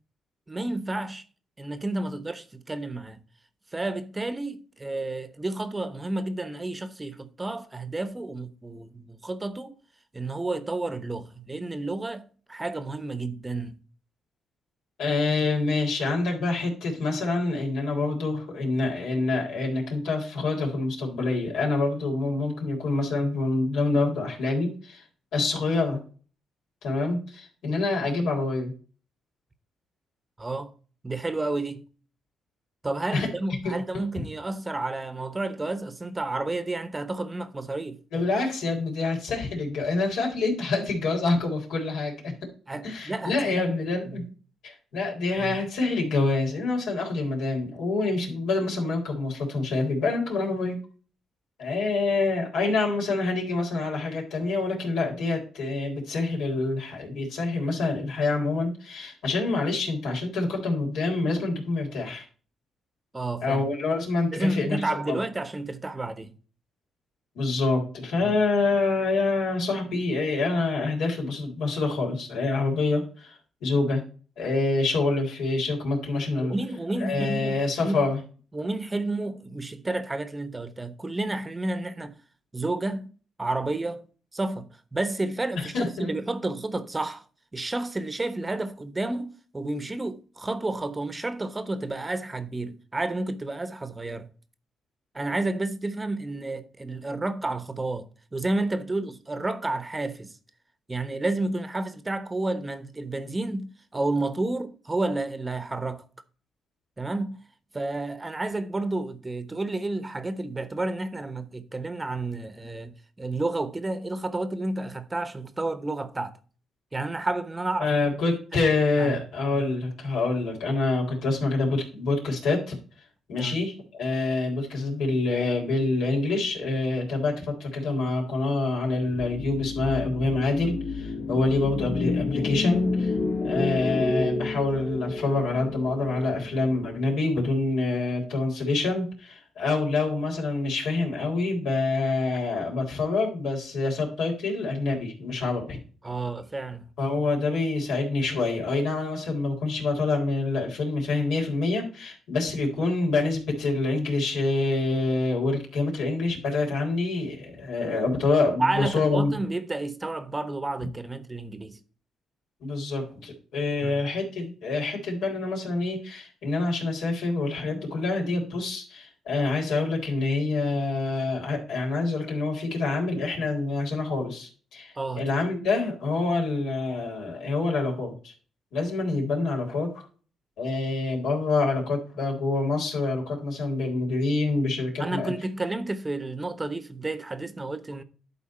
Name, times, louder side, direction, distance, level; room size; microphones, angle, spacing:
voice 1, 0.5-1.2 1.6-3.2 3.7-9.8 10.1-13.7 30.4-30.7 31.0-31.8 32.8-38.0 42.7-43.6 44.1-44.3 45.4-45.6 63.1-63.7 64.3-66.3 68.2-68.4 76.4-78.1 78.5-82.2 82.5-83.1 83.4-84.0 84.3-87.2 87.5-94.3 95.1-100.4 100.9-106.0 107.0-107.4 107.7-116.4 116.9-117.9 119.0-119.2 123.4-123.5 146.0-146.9 158.6-161.8 163.8-164.0 175.0-175.3 185.0-188.0, right 2 dB, 20° right, 1.0 m, -31 dB
voice 2, 15.0-25.0 25.3-26.0 26.8-28.7 33.1-33.3 33.6-33.7 38.1-42.2 42.8-44.2 44.6-50.8 51.6-62.2 63.4-65.2 67.4-74.0 74.4-76.5 77.0-78.2 85.6-86.2 117.8-122.8 123.3-133.1 133.4-145.8 147.0-159.3 162.6-178.3 178.7-180.0 180.6-185.3, left 3 dB, 80° left, 3.7 m, -26 dB
sound 1, 128.9-137.2, left 3 dB, 60° left, 1.7 m, -30 dB
11.5 x 4.2 x 4.3 m
cardioid pair, 90°, 0 cm